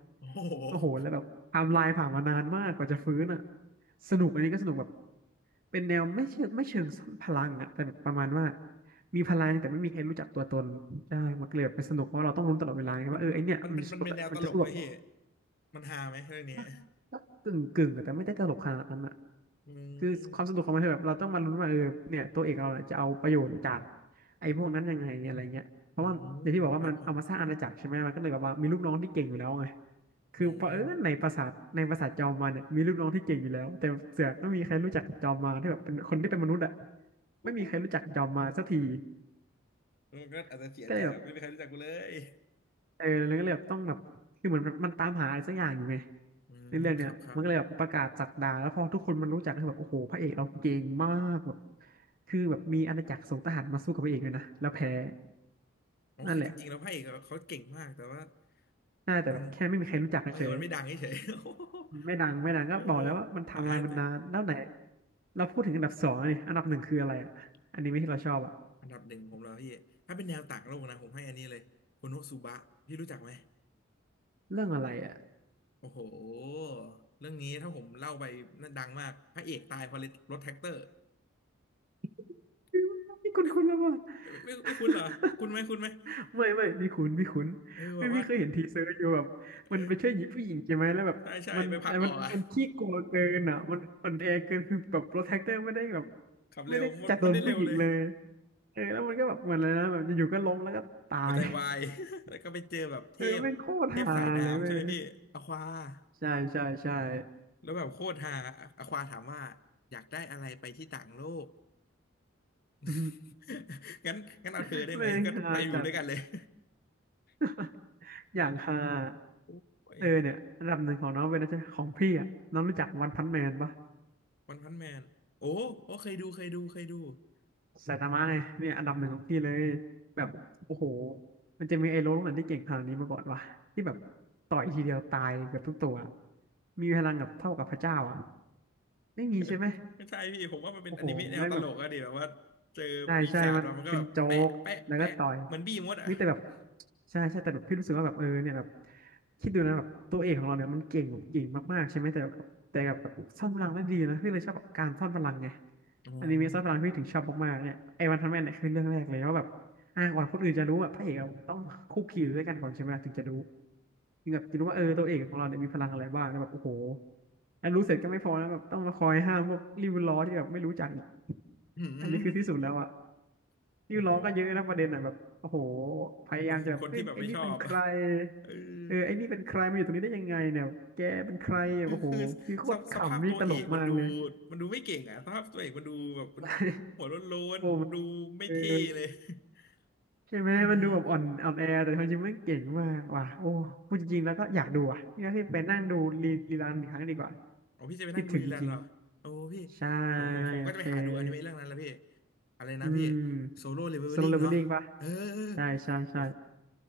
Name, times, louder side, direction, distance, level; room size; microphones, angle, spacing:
voice 1, 0.2-0.9 1.7-1.8 13.1-15.0 15.7-16.9 19.7-20.4 26.0-27.1 30.4-30.9 37.4-37.7 40.1-42.3 46.5-47.5 56.2-58.3 59.3-59.9 60.3-62.1 62.7-63.2 63.5-64.0 68.8-71.7 72.0-73.4 75.8-80.9 83.4-83.5 84.3-86.1 87.8-88.3 89.7-90.0 91.2-92.4 96.5-97.8 101.3-103.5 104.0-106.0 107.6-109.6 109.9-111.5 112.8-113.2 113.5-116.5 119.5-119.6 119.9-120.1 124.5-125.1 125.4-127.2 139.4-139.6 140.0-142.4 142.7-145.2 145.5-146.2 156.0-156.8 171.8-172.7 173.9-174.3 176.5-177.8 178.4-179.0 181.9-186.6 187.0-189.7 190.6-191.0 193.7-193.8 197.8-198.9 199.2-199.7 200.2-202.0 202.6-203.2 203.6-204.6 205.0-205.7 206.2-206.3, left 3 dB, 50° left, 1.0 m, -39 dB
voice 2, 0.7-1.2 1.5-3.4 4.0-4.8 5.7-8.5 9.1-13.9 14.5-14.7 16.6-16.7 17.1-17.2 17.4-19.1 20.0-23.8 24.4-25.6 26.0-29.7 30.3-36.7 37.4-39.0 40.9-41.1 43.0-44.0 44.4-46.0 46.7-51.5 52.3-55.1 56.2-56.5 59.1-60.6 61.9-64.7 65.3-67.5 67.7-68.5 74.5-75.1 82.7-83.0 83.3-85.3 86.1-91.2 91.5-96.1 96.7-98.1 98.8-100.8 101.1-101.5 103.2-104.9 106.2-107.2 112.9-113.1 114.7-115.8 117.4-117.7 118.0-119.2 120.0-122.2 122.5-123.7 127.8-129.8 130.2-130.4 130.7-131.2 131.6-133.9 134.5-136.1 136.8-138.2 139.2-139.8 141.0-141.6 143.1-144.5 144.9-145.5 146.1-146.3 147.1-148.6 148.9-149.1 149.4-149.8 150.1-152.3 152.7-155.6 156.2-159.5 160.0-163.4 164.3-167.0 167.6-171.0 172.0-172.9 173.9-175.1 175.4-178.3 178.9-184.1 186.4-186.8 187.6-187.9 188.5-188.9 190.3-197.4 198.2-198.8 199.8-201.3 202.8-203.5 204.2-204.8 205.6-206.3, right 2 dB, 45° right, 1.1 m, -31 dB
29.0 x 26.5 x 6.9 m
head